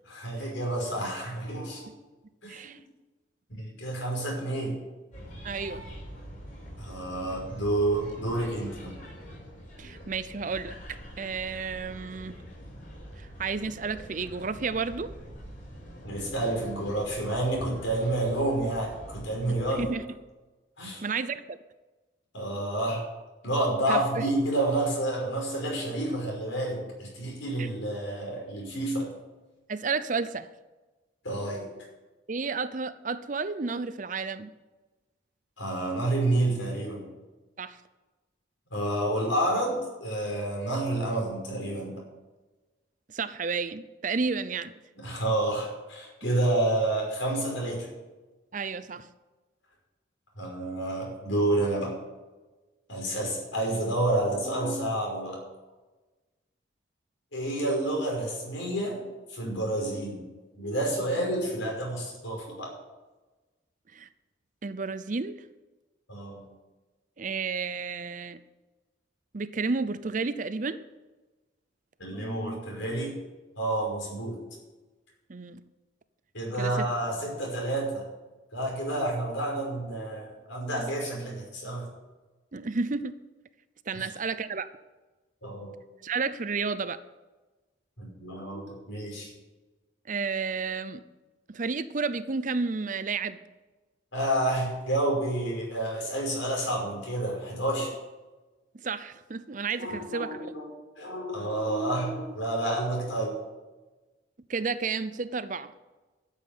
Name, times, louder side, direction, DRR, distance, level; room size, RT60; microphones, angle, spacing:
voice 1, 0.1-1.9 2.4-2.6 3.5-4.8 6.8-8.9 16.0-19.9 20.8-21.0 22.3-23.0 23.4-29.1 31.2-31.7 35.6-37.1 38.7-42.0 45.0-47.9 50.4-52.0 52.9-55.4 57.3-59.0 59.3-60.2 60.5-62.7 66.1-66.4 72.0-73.1 73.6-74.4 76.3-78.0 78.5-81.9 83.9-84.1 85.4-85.7 88.0-89.3 94.1-97.9 99.8-100.7 101.0-103.4, right 1 dB, 85° left, -1 dB, 5.7 m, -29 dB
voice 2, 2.5-2.8 5.4-5.8 9.8-12.4 13.2-15.1 19.5-20.0 21.0-21.6 23.9-24.3 27.6-27.7 29.7-30.5 32.3-34.5 37.6-37.8 43.1-44.7 48.5-49.1 63.9-64.1 64.6-65.3 67.2-68.4 69.3-70.8 75.3-75.6 76.6-76.9 82.5-83.1 83.9-84.7 86.0-87.0 90.1-91.0 91.5-93.4 98.7-100.5 104.5-105.7, right 4 dB, 40° right, 13 dB, 0.6 m, -32 dB
sound 1, 5.1-19.9, equal, 45° left, 5.6 m, -44 dB
13.0 x 7.4 x 8.4 m, 1.2 s
head